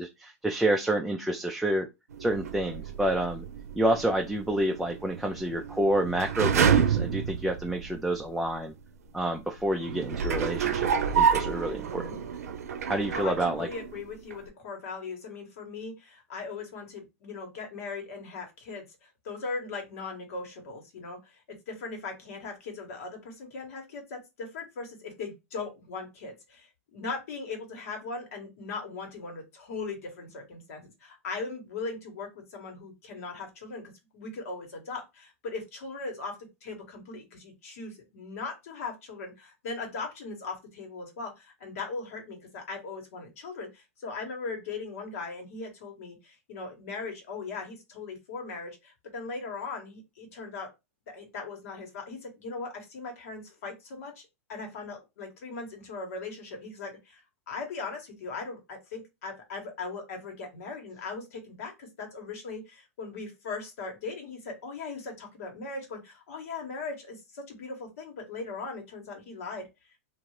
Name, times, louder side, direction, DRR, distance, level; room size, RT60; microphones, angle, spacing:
voice 1, 0.0-1.9 2.2-3.5 3.7-8.7 9.1-12.2 12.9-13.7, right 1 dB, ahead, 1 dB, 0.3 m, -28 dB
sound 1, 2.1-8.2 8.8-8.9 9.7-14.0 14.3-14.4, right 7 dB, 90° right, 0.5 m, -29 dB
voice 2, 13.1-36.3 36.6-50.7 51.1-69.7, left 4 dB, 70° left, 3 dB, 1.4 m, -39 dB
2.6 x 2.5 x 3.1 m, 0.23 s
hypercardioid pair, 130°, 8 cm